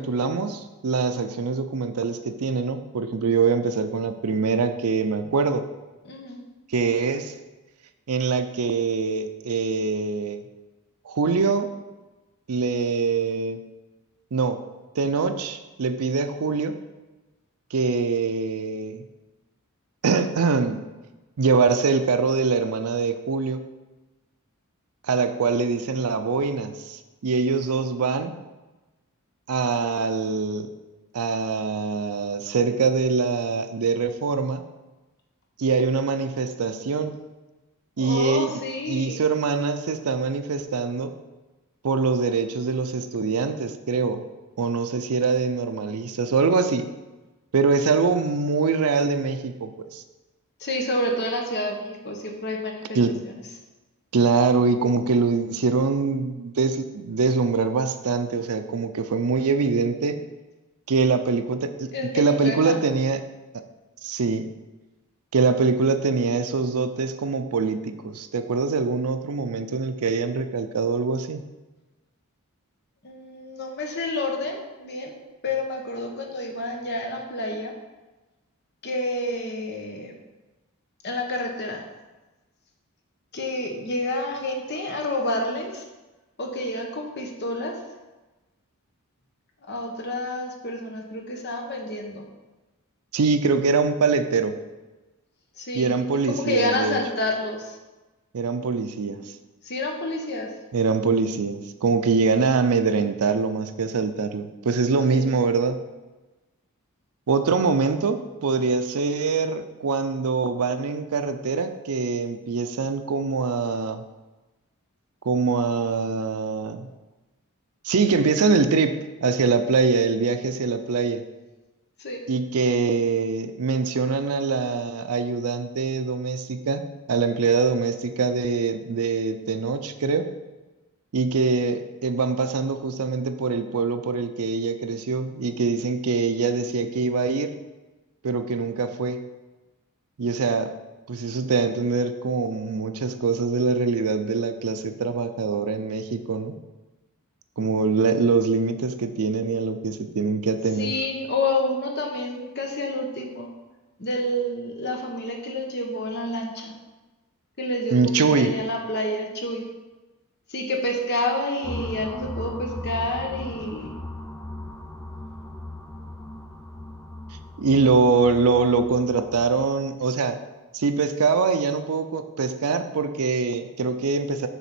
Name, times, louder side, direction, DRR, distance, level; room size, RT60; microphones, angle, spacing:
voice 1, 0.0-5.7 6.7-7.3 8.1-10.4 11.1-11.7 12.5-13.6 14.3-14.6 15.0-16.8 17.7-19.0 20.0-20.8 21.4-23.6 25.1-28.4 29.5-30.7 31.1-34.6 35.6-37.1 38.0-38.5 38.9-41.1 41.8-44.3 44.6-46.9 47.5-50.0 52.9-53.2 54.1-60.2 60.9-61.9 62.1-63.2 64.0-64.5 65.3-71.4 93.1-94.6 95.7-97.0 98.3-99.2 100.7-105.8 107.3-114.0 115.2-116.9 117.8-121.2 122.3-130.3 131.1-137.5 138.2-139.2 140.2-140.7 141.1-146.6 147.6-150.9 157.9-158.5 167.6-170.4 170.7-174.5, right 4 dB, 90° right, 9 dB, 0.5 m, -23 dB
voice 2, 6.0-6.4 38.0-39.2 50.6-53.0 61.9-62.8 73.0-75.1 75.4-77.7 78.8-80.2 81.0-81.8 83.3-85.8 86.4-87.8 89.7-92.2 95.6-95.9 96.3-97.8 99.6-100.5 105.1-105.3 122.0-122.2 150.8-153.5 154.0-156.7 157.6-159.6 160.5-163.9, left 1 dB, 50° left, 2 dB, 1.0 m, -29 dB
sound 1, 161.6-169.7, left 1 dB, 5° left, 0.3 m, -38 dB
7.0 x 3.5 x 5.9 m, 1.1 s
head